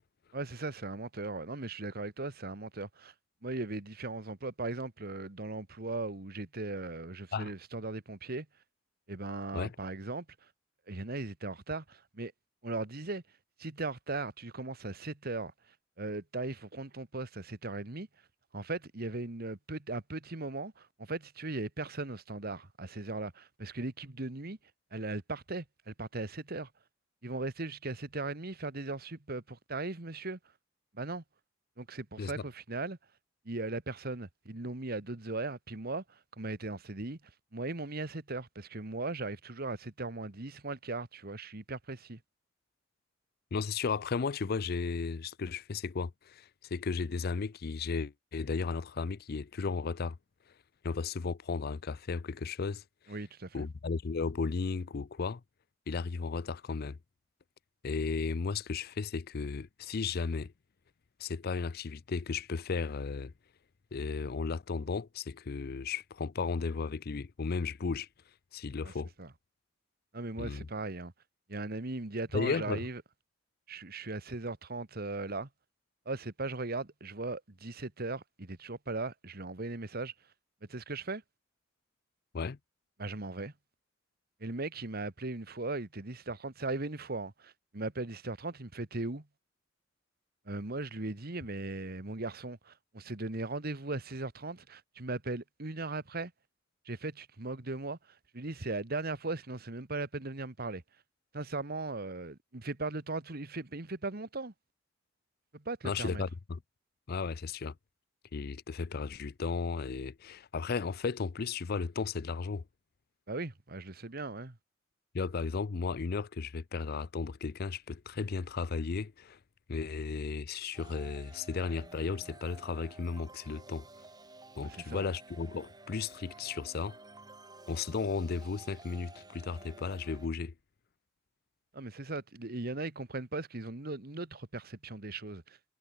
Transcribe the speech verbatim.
Ouais, c'est ça, c'est un menteur. Non, mais je suis d'accord avec toi, c'est un menteur. Moi, il y avait différents emplois. Par exemple, euh, dans l'emploi où j'étais, euh, je faisais Ah, le standard des pompiers, et ben, ouais. par exemple, il y en a, ils étaient en retard, mais on leur disait, si tu es en retard, tu commences à sept heures, tu arrives pour prendre ton poste à sept heures trente. En fait, il y avait une, pe- un petit moment, en fait, si tu veux, il y avait personne au standard à ces heures-là, parce que l'équipe de nuit, elle, elle partait, elle partait à sept heures. Ils vont rester jusqu'à sept heures trente, faire des heures sup euh, pour que tu arrives, monsieur? Bah non. Donc c'est pour C'est ça ça. qu'au final, il- euh, la personne, ils l'ont mis à d'autres horaires. Puis moi, comme elle était en C D I, moi, ils m'ont mis à sept heures. Parce que moi, j'arrive toujours à sept heures moins dix, moins le quart, tu vois, je suis hyper précis. Non, c'est sûr. Après moi, tu vois, j'ai, ce que je fais, c'est quoi? C'est que j'ai des amis qui, j'ai et d'ailleurs un autre ami qui est toujours en retard. Et on va souvent prendre un café ou quelque chose, Oui, tout à fait. ou aller jouer au bowling ou quoi. Il arrive en retard quand même. Et moi, ce que je fais, c'est que si jamais c'est pas une activité que je peux faire euh, euh, en l'attendant, c'est que je prends pas rendez-vous avec lui, ou même je bouge s'il le Ouais, c'est faut. ça. Non, mais moi, c'est Hmm. pareil, hein. Il y a un ami, il me dit, attends, D'ailleurs, euh, j'arrive, je, je suis à seize heures trente euh, là. Oh, c'est pas, je regarde, je vois dix-sept heures, il est toujours pas là, je lui ai envoyé des messages. Bah, tu sais ce que je fais? ouais, Bah, je m'en vais. Et le mec, il m'a appelé une fois, il était dix-sept heures trente, c'est arrivé une fois, hein. Il m'a appelé à dix-sept heures trente, il me fait, t'es où? Euh, moi, je lui ai dit, mais mon garçon, on s'est donné rendez-vous à seize heures trente, tu m'appelles une heure après? J'ai fait, tu te moques de moi? Je lui ai dit, c'est la dernière fois, sinon c'est même pas la peine de venir me parler. Sincèrement, euh, il me fait perdre le temps à tout, il fait, il me fait perdre mon temps. Je peux pas te le non, je suis d'accord permettre. avec toi. Ouais, ouais, c'est sûr. Il te fait perdre du temps et après, en fait, en plus, tu vois, le temps, c'est de l'argent. Bah oui, bah, je le sais bien, ouais. Tu vois, par exemple, moi, une heure que je vais perdre à attendre quelqu'un, je peux très bien travailler. Mais sur euh, ces dernières périodes, c'est pas le travail qui me manque, c'est le temps. Bah, Donc, c'est tu vois, ça. là, je suis encore plus strict sur ça. On se donne rendez-vous, cinq minutes plus tard, t'es pas là, je vais bouger. Non, mais c'est ça. Et il y en a, ils comprennent pas parce qu'ils ont no- notre perception des choses.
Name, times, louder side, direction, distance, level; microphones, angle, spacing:
voice 1, 0.3-3.1 3.4-8.5 9.1-10.3 10.9-12.3 12.6-13.2 13.6-15.5 16.0-18.1 18.5-24.6 24.9-26.7 27.2-30.4 30.9-31.2 31.8-33.0 33.5-37.2 37.5-42.2 53.1-53.6 68.8-68.9 69.2-69.3 70.1-71.1 71.5-73.0 73.7-75.5 76.1-80.1 80.7-81.2 83.0-83.5 84.4-89.3 90.5-96.3 96.9-98.0 98.3-100.8 101.3-104.5 105.5-106.2 113.3-114.6 124.6-125.0 131.7-135.6, right 2 dB, 55° right, 1.7 m, -38 dB
voice 2, 43.5-50.2 50.8-52.8 53.5-55.4 55.9-57.0 57.8-60.5 61.2-63.3 63.9-68.1 68.5-69.1 70.4-70.7 72.3-72.9 82.3-82.6 105.8-106.6 107.1-107.7 108.3-112.6 115.1-119.4 119.7-123.9 124.6-127.0 127.7-130.5, left 4 dB, 55° left, 0.5 m, -34 dB
sound 1, 120.7-130.3, right 2 dB, 20° right, 5.5 m, -53 dB
head